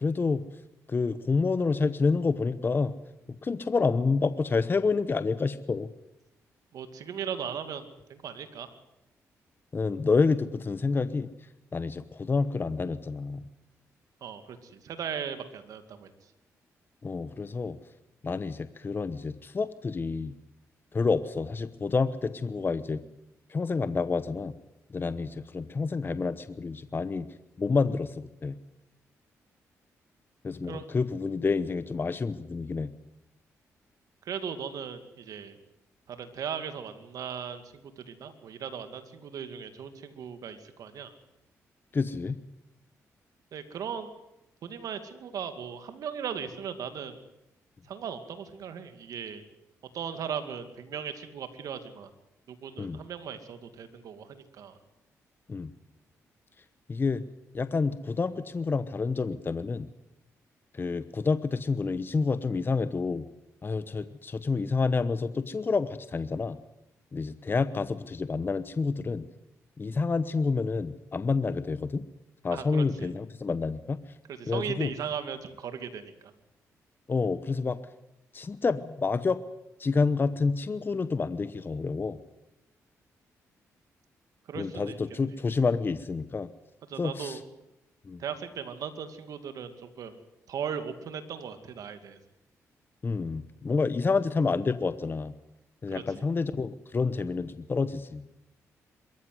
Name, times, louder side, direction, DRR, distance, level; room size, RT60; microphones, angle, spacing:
voice 1, 0.0-0.5 0.9-3.0 3.4-5.9 9.7-11.3 11.7-13.4 17.0-17.8 18.2-20.3 20.9-23.0 23.5-24.5 24.9-27.3 27.6-28.6 30.4-32.9 41.9-42.4 52.8-53.0 55.5-55.7 56.9-57.2 57.5-59.9 60.7-63.2 63.6-66.6 67.1-69.3 69.8-72.0 72.4-74.0 74.5-74.9 77.1-77.8 78.3-79.4 79.8-82.2 84.5-86.5 87.0-87.4 88.1-88.2 93.0-95.3 95.8-98.2, left 4 dB, 35° left, 13 dB, 1.0 m, -28 dB
voice 2, 6.7-8.7 14.2-16.1 30.7-30.9 34.2-35.6 36.1-41.1 43.5-44.1 44.6-47.2 47.9-49.4 49.9-52.1 52.5-54.8 72.5-73.1 74.3-76.1 84.5-85.0 86.9-87.4 88.2-90.2 90.5-92.2 95.9-96.0, right 7 dB, 75° right, 9 dB, 2.4 m, -37 dB
23.0 x 14.5 x 9.5 m, 0.90 s
cardioid pair, 70°, 6 cm